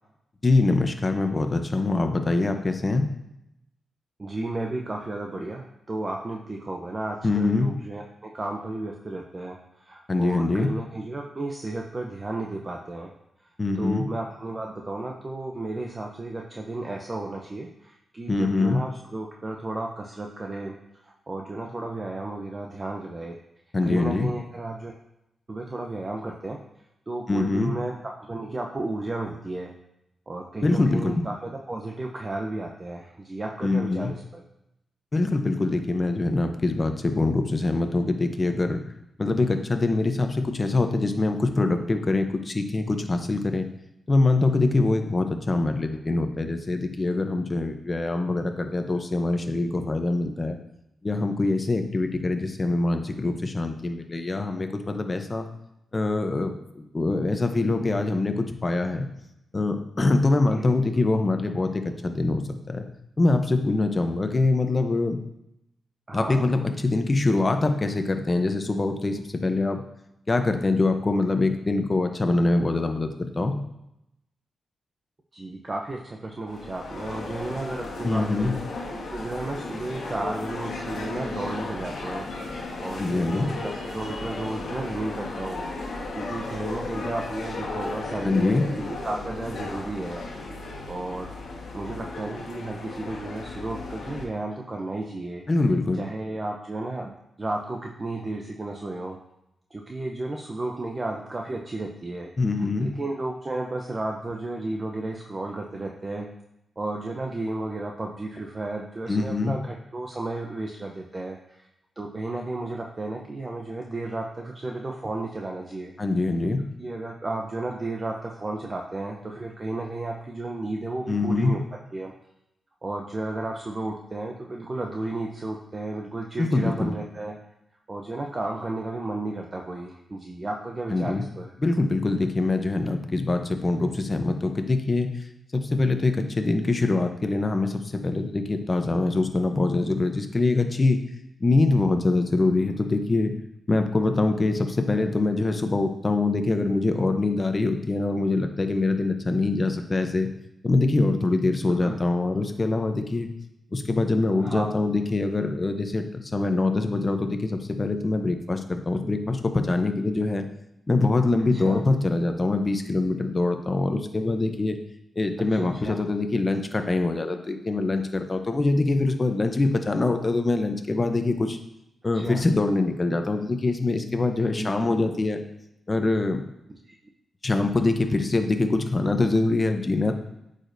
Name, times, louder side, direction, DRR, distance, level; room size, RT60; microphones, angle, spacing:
voice 1, 0.4-3.1 7.2-7.7 10.1-10.7 13.6-14.1 18.3-18.8 23.7-24.3 27.3-27.7 30.6-31.1 33.6-34.1 35.1-38.8 39.2-43.7 44.1-50.6 51.0-55.5 55.9-59.1 59.5-62.9 63.2-65.2 66.1-69.8 70.3-73.6 78.0-78.6 83.0-83.5 88.2-88.6 95.5-96.0 102.4-102.9 109.1-109.5 116.0-116.6 121.1-121.5 126.4-126.9 130.9-131.3 131.6-135.1 135.5-141.0 141.4-143.3 143.7-150.3 150.6-153.3 153.7-160.4 160.9-164.8 165.2-171.6 172.0-175.4 175.9-176.4 177.4-180.1, left 2 dB, 30° left, 6 dB, 0.7 m, -24 dB
voice 2, 4.2-13.1 13.7-20.8 21.0-23.4 23.8-24.9 25.5-26.6 27.1-29.7 30.3-34.4 60.5-60.7 66.1-66.5 75.3-78.6 79.1-82.3 82.8-90.2 90.9-91.3 91.7-95.4 95.9-99.2 99.7-106.3 106.8-111.7 112.0-115.9 116.8-121.6 121.9-122.1 122.8-127.4 127.9-131.5 151.6-152.0 154.4-154.7 161.5-161.8 165.5-166.0 172.1-172.4 174.6-174.7 176.8-176.9, right 2 dB, 30° right, 1 dB, 0.6 m, -33 dB
sound 1, 76.5-94.2, left 2 dB, 85° left, 1.3 m, -35 dB
8.4 x 4.9 x 2.6 m, 0.85 s
cardioid pair, 90°, 0 cm